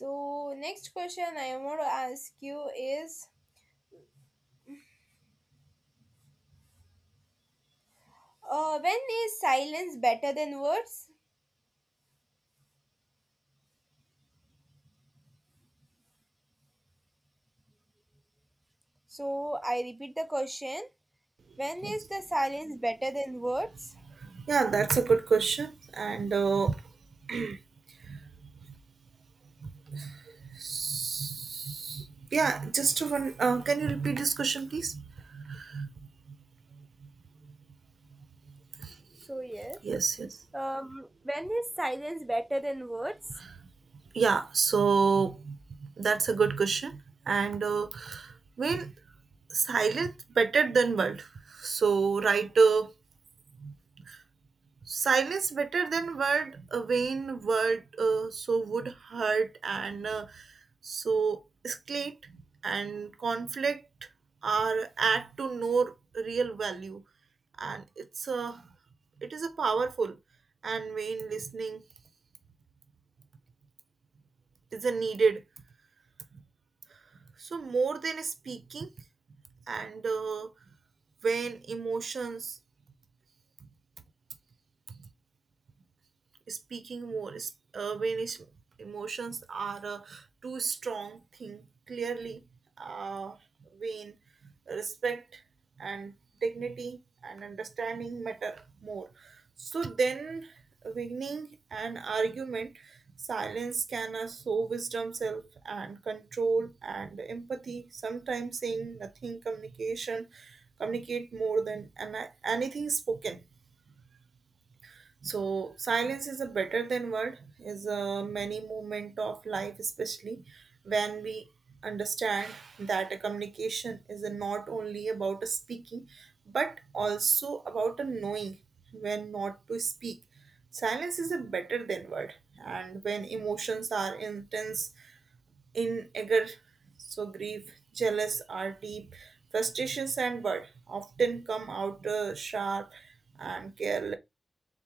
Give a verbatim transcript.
So next question I want to ask you is, uh, when is silence better than words? So I repeat the question. When is the silence better than words? Yeah, that's a good question. And uh, yeah, just one. Uh, can you repeat this question, please? So yes. Yes, yes. Um, when is silence better than words? Yeah, so that's a good question. And uh, when silence better than word. So right, uh, silence better than word. Uh, when word uh, so would hurt and uh, so escalate and conflict are add to no real value, and it's a it is a powerful and when listening is a needed, so more than speaking, and uh, when emotions speaking more is- uh, when is, emotions are uh, too strong think clearly, uh, when respect and dignity and understanding matter more, so then winning an argument silence can uh, show wisdom self and control and empathy, sometimes saying nothing communication communicate more than an- anything spoken. So silence is a better than word is a many moment of life, especially when we understand that a communication is a not only about a speaking but also about a knowing when not to speak. Silence is a better than word, and when emotions are intense in anger, so grief, jealous are deep, frustrations and word often come out uh, sharp and careless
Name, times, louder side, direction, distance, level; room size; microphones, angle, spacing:
voice 1, 0.0-3.1 3.9-4.0 4.7-4.8 8.4-10.9 19.1-20.9 21.6-23.7 39.3-39.8 40.5-43.2, right 1 dB, 15° right, 0.5 m, -32 dB
voice 2, 24.2-26.9 27.2-27.6 27.9-28.3 28.7-28.8 29.6-36.4 36.7-37.1 37.4-37.5 38.5-39.0 39.8-40.4 43.4-43.5 44.1-48.9 49.5-52.9 53.6-53.7 54.0-54.2 54.9-63.8 64.4-67.0 67.6-68.7 69.2-70.2 70.6-71.8 74.7-75.4 77.4-78.9 79.7-80.5 81.2-82.6 86.5-88.5 88.8-92.4 92.8-93.4 93.7-94.2 94.7-95.4 95.8-96.1 96.4-100.5 100.8-103.0 103.3-113.4 114.8-121.5 121.8-128.6 128.9-130.2 130.7-135.1 135.7-136.6 137.0-144.2, right 5 dB, 90° right, 0.6 m, -31 dB
3.7 x 3.6 x 3.0 m
wide cardioid pair, 65°, 0 cm